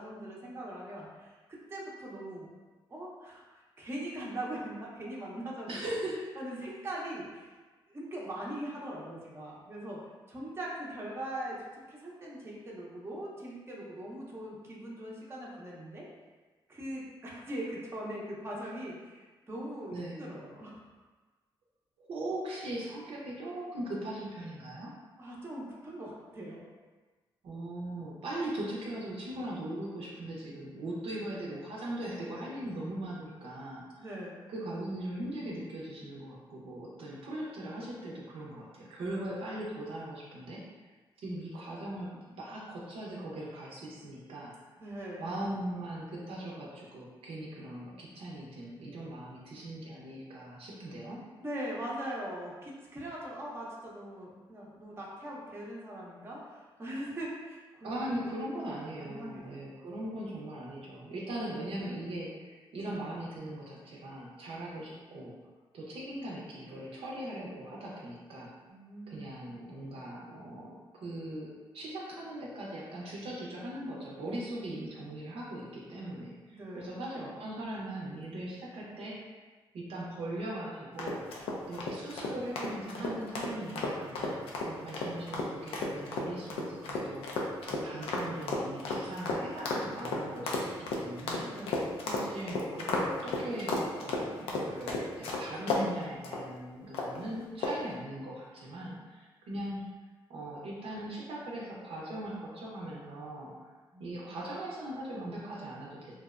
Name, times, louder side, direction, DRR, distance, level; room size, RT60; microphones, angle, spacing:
voice 1, 0.0-2.5 2.9-5.8 6.4-7.5 7.9-10.0 10.3-16.1 16.7-20.8 25.2-26.6 34.0-34.4 44.8-45.2 51.4-57.9 59.0-59.7 68.7-69.3 76.5-76.9 84.6-84.8 91.5-91.9 103.9-104.4, right 1 dB, 25° right, -4 dB, 0.6 m, -41 dB
voice 2, 5.7-6.2 19.9-20.2 22.0-24.9 27.4-34.1 34.5-40.6 41.2-42.1 42.4-44.5 45.2-51.2 57.8-65.4 65.7-68.5 69.1-71.5 71.7-79.2 79.7-91.5 92.0-99.8 100.3-103.7 104.0-106.1, right 1 dB, 75° right, -4 dB, 0.6 m, -40 dB
sound 1, 81.0-95.9 96.2-96.4 96.9-97.2 97.6-97.9, left 2 dB, 90° left, 0.4 m, -33 dB
2.6 x 2.0 x 2.3 m, 1.3 s
cardioid pair, 75°, 10 cm